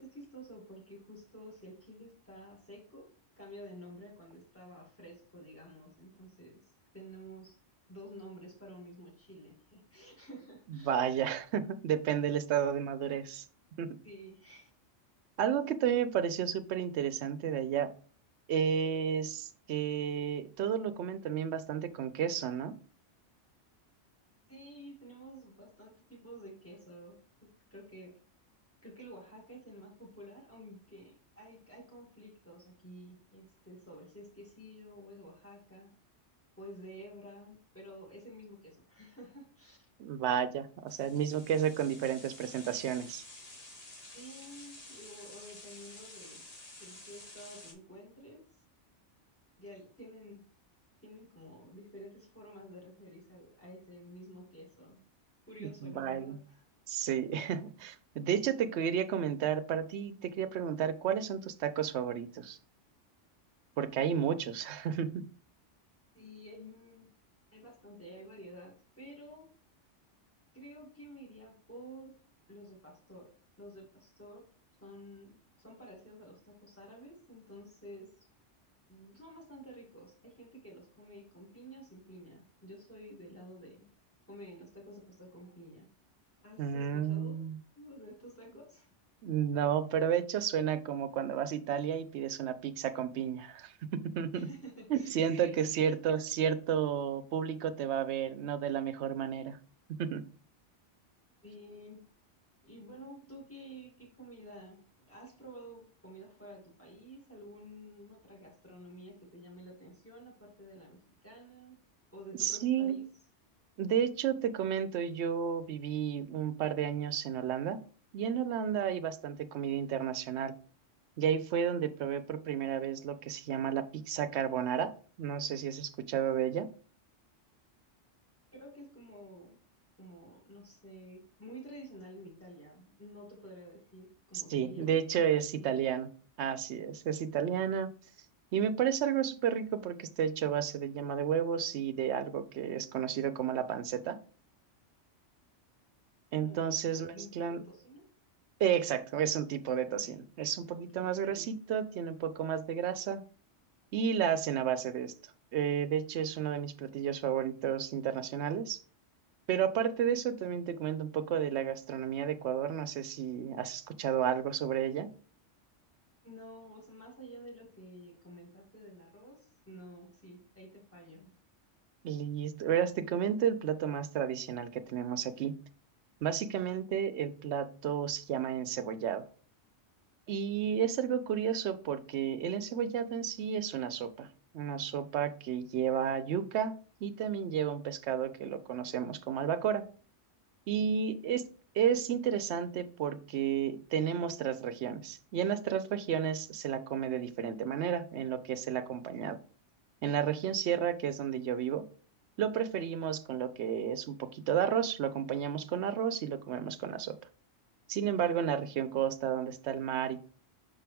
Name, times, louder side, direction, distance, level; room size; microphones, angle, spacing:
voice 1, 0.0-3.1 3.4-6.6 6.9-7.6 7.9-10.9 14.0-14.7 24.5-28.2 28.8-35.9 36.6-39.9 44.1-46.5 46.8-48.4 49.6-50.5 51.0-55.1 55.5-56.6 66.1-67.1 67.5-69.5 70.5-72.2 72.5-73.3 73.6-74.5 74.8-78.3 78.9-83.9 84.3-85.9 86.4-87.4 87.7-88.9 94.3-96.0 101.4-102.0 102.6-111.8 112.1-113.1 128.5-129.6 130.0-135.8 146.3-146.8 147.1-148.0 150.0-150.2 150.7-151.2 166.2-171.3, equal, 10° left, 2.0 m, -51 dB
voice 2, 10.7-13.4 13.8-14.0 15.4-17.9 18.5-22.8 40.0-43.2 55.6-56.4 56.9-62.6 63.8-65.3 86.6-87.6 89.2-94.5 94.9-99.6 99.9-100.3 112.4-113.0 113.8-117.8 118.1-120.5 121.2-124.9 125.2-126.7 134.5-136.1 136.4-137.9 138.5-144.2 146.3-147.6 148.6-153.2 153.9-155.1 155.5-158.8 159.5-165.1 172.0-175.6 176.2-179.2 180.3-184.3 184.5-189.8 190.7-191.5 191.8-199.4 200.0-201.9 202.4-207.2 207.9-210.2, right 8 dB, 70° right, 0.9 m, -32 dB
sound 1, 40.9-47.7, left 2 dB, 35° left, 1.4 m, -51 dB
6.2 x 4.5 x 3.4 m
omnidirectional pair, 1.2 m